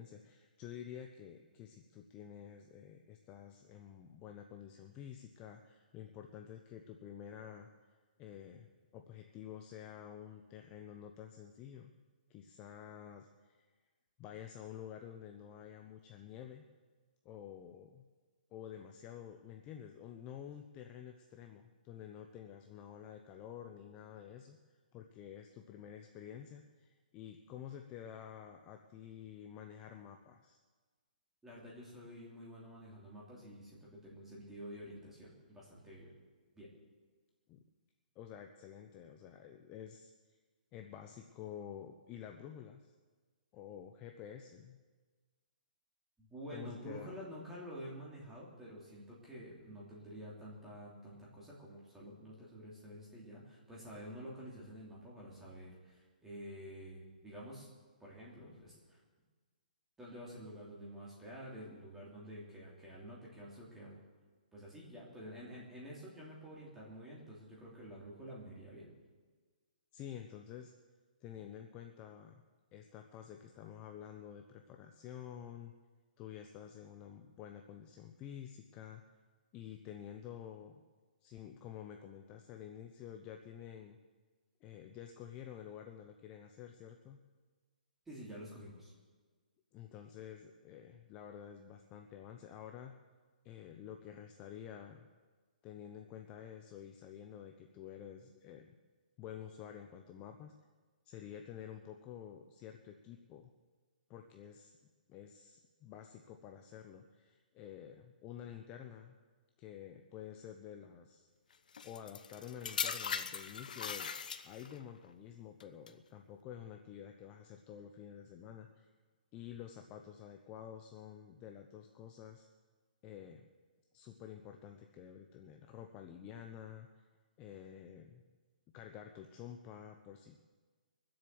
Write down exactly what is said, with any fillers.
Yo diría que, que si tú tienes, eh, estás en buena condición física, lo importante es que tu primera eh, objetivo sea un terreno no tan sencillo. Quizás vayas a un lugar donde no haya mucha nieve o, o demasiado, ¿me entiendes? Un- no un terreno extremo donde no tengas una ola de calor ni nada de eso, porque es tu primera experiencia. ¿Y cómo se te da a ti manejar mapas? La verdad, yo soy muy bueno manejando mapas y siento que tengo un sentido de orientación bastante bien. O sea, excelente, o sea, es, es básico. ¿Y las brújulas o G P S? ¿Cómo Bueno, se te da? brújula nunca lo he manejado, pero siento que no tendría tanta, tanta cosa como solo norte, sureste, este y ya. Pues saber una localización en el mapa para saber, eh, digamos, por ejemplo, es- dónde va a ser el lugar donde me voy a hospedar, el lugar donde queda, queda al norte, queda al sur, queda, pues así, ya. Pues en, en, en eso yo me puedo orientar muy bien, entonces yo creo que la brújula me iría bien. Sí, entonces, teniendo en cuenta esta fase que estamos hablando de preparación, tú ya estás en una buena condición física y teniendo, sí, como me comentaste al inicio, ya tienen, eh, ya escogieron el lugar donde lo quieren hacer, ¿cierto? Sí, sí, ya lo escogimos. Entonces, eh, la verdad es bastante avance. Ahora, eh, lo que restaría teniendo en cuenta eso y sabiendo de que tú eres eh, buen usuario en cuanto a mapas, sería tener un poco cierto equipo, porque es, es básico para hacerlo. Eh, una linterna que puede ser de las, o adaptar una linterna de inicio. Hay de montañismo, pero tampoco es una actividad que vas a hacer todos los fines de semana y los zapatos adecuados son de las dos cosas eh, súper importantes que debe tener. Ropa liviana, eh, cargar tu chumpa por si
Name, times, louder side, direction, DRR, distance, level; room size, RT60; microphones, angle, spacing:
voice 1, 0.0-7.7 8.2-8.7 8.9-11.9 12.3-13.6 14.2-16.7 17.2-18.0 18.5-24.6 24.9-30.6 37.5-37.6 38.2-40.1 40.7-42.9 43.5-44.8 46.5-47.2 69.9-70.7 71.2-72.4 72.7-75.7 76.2-79.0 79.5-80.8 81.2-84.0 84.6-87.2 89.7-92.9 93.4-95.1 95.6-98.8 99.2-100.5 101.0-103.5 104.1-104.8 105.1-109.2 109.6-111.3 111.8-114.1 114.4-118.9 119.3-122.5 123.0-123.5 123.9-127.1 127.4-128.2 128.7-130.4, left 9 dB, 20° left, 5 dB, 0.6 m, -50 dB
voice 2, 31.4-36.1 36.5-36.7 46.2-57.7 58.0-59.0 60.0-64.0 64.5-68.9 88.1-88.9, equal, 5° right, -6 dB, 3.3 m, -49 dB
sound 1, 111.7-114.8 115.6-115.9, left 6 dB, 65° left, 0.9 m, -39 dB
22.5 x 7.8 x 7.0 m, 1.4 s
hypercardioid pair, 165°, 5 cm